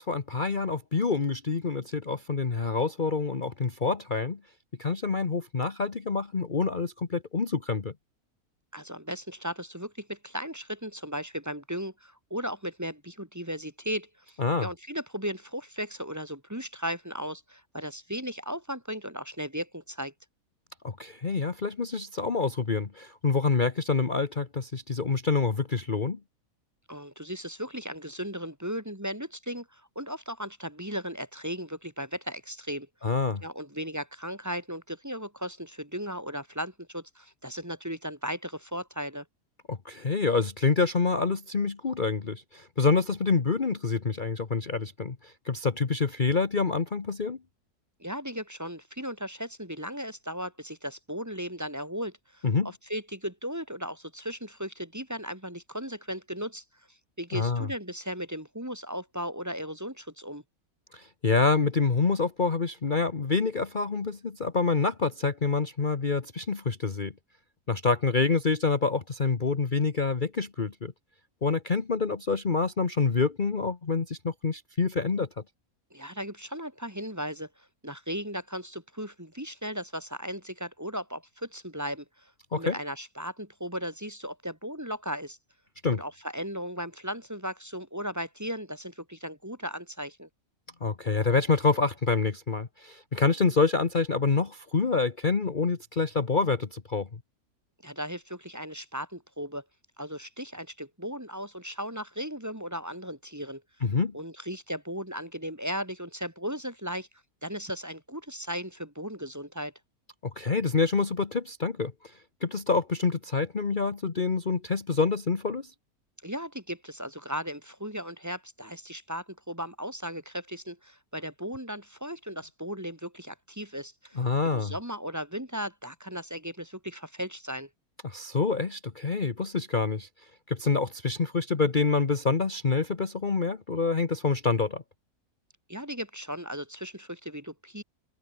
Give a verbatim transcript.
vor ein paar Jahren auf Bio umgestiegen und erzählt oft von den Herausforderungen und auch den Vorteilen. Wie kann ich denn meinen Hof nachhaltiger machen, ohne alles komplett umzukrempeln? Also am besten startest du wirklich mit kleinen Schritten, zum Beispiel beim Düngen oder auch mit mehr Biodiversität. Ja, Ah, und viele probieren Fruchtwechsel oder so Blühstreifen aus, weil das wenig Aufwand bringt und auch schnell Wirkung zeigt. okay, ja, vielleicht muss ich das auch mal ausprobieren. Und woran merke ich dann im Alltag, dass sich diese Umstellung auch wirklich lohnt? Und du siehst es wirklich an gesünderen Böden, mehr Nützlingen und oft auch an stabileren Erträgen wirklich bei Wetterextremen. Ah, Ja, und weniger Krankheiten und geringere Kosten für Dünger oder Pflanzenschutz, das sind natürlich dann weitere Vorteile. okay, also es klingt ja schon mal alles ziemlich gut eigentlich. Besonders das mit den Böden interessiert mich eigentlich, auch wenn ich ehrlich bin. Gibt es da typische Fehler, die am Anfang passieren? Ja, die gibt schon. Viele unterschätzen, wie lange es dauert, bis sich das Bodenleben dann erholt. Mhm. Oft fehlt die Geduld oder auch so Zwischenfrüchte, die werden einfach nicht konsequent genutzt. Wie gehst du Ah. denn bisher mit dem Humusaufbau oder Erosionsschutz um? Ja, mit dem Humusaufbau habe ich, naja, wenig Erfahrung bis jetzt, aber mein Nachbar zeigt mir manchmal, wie er Zwischenfrüchte sät. Nach starkem Regen sehe ich dann aber auch, dass sein Boden weniger weggespült wird. Woran erkennt man denn, ob solche Maßnahmen schon wirken, auch wenn sich noch nicht viel verändert hat? Ja, da gibt es schon ein paar Hinweise. Nach Regen, da kannst du prüfen, wie schnell das Wasser einsickert oder ob auch Pfützen bleiben. Und mit Okay, einer Spatenprobe, da siehst du, ob der Boden locker ist. Und stimmt. auch Veränderungen beim Pflanzenwachstum oder bei Tieren, das sind wirklich dann gute Anzeichen. Okay, ja, da werde ich mal drauf achten beim nächsten Mal. Wie kann ich denn solche Anzeichen aber noch früher erkennen, ohne jetzt gleich Laborwerte zu brauchen? Ja, da hilft wirklich eine Spatenprobe. Also stich ein Stück Boden aus und schau nach Regenwürmern oder auch anderen Tieren. Mhm. Und riecht der Boden angenehm erdig und zerbröselt leicht, dann ist das ein gutes Zeichen für Bodengesundheit. Okay, das sind ja schon mal super Tipps, danke. Gibt es da auch bestimmte Zeiten im Jahr, zu denen so ein Test besonders sinnvoll ist? Ja, die gibt es. Also gerade im Frühjahr und Herbst, da ist die Spatenprobe am aussagekräftigsten, weil der Boden dann feucht und das Bodenleben wirklich aktiv ist. Im Ah. Sommer oder Winter, da kann das Ergebnis wirklich verfälscht sein. Ach so, echt? Okay, wusste ich gar nicht. Gibt's denn auch Zwischenfrüchte, bei denen man besonders schnell Verbesserungen merkt oder hängt das vom Standort ab? Ja, die gibt es schon. Also Zwischenfrüchte wie Lupinen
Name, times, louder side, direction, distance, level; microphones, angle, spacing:
voice 1, 0.0-4.4 4.8-7.9 14.4-14.7 20.8-26.2 33.0-33.4 39.7-47.4 52.4-52.7 57.3-57.7 60.9-67.1 67.7-70.9 71.4-75.3 82.5-82.8 85.8-86.0 90.8-97.1 103.8-104.1 110.2-115.7 124.2-124.7 128.0-130.1 130.5-134.8, left 4 dB, 35° left, 1.4 m, -27 dB
voice 2, 8.7-20.1 26.9-32.9 33.4-39.2 48.0-60.4 75.9-85.4 85.9-90.3 97.8-99.6 100.0-103.6 104.1-107.1 107.4-109.7 116.2-124.2 124.5-127.7 135.7-137.8, equal, 10° right, 2.4 m, -36 dB
omnidirectional pair, 1.6 m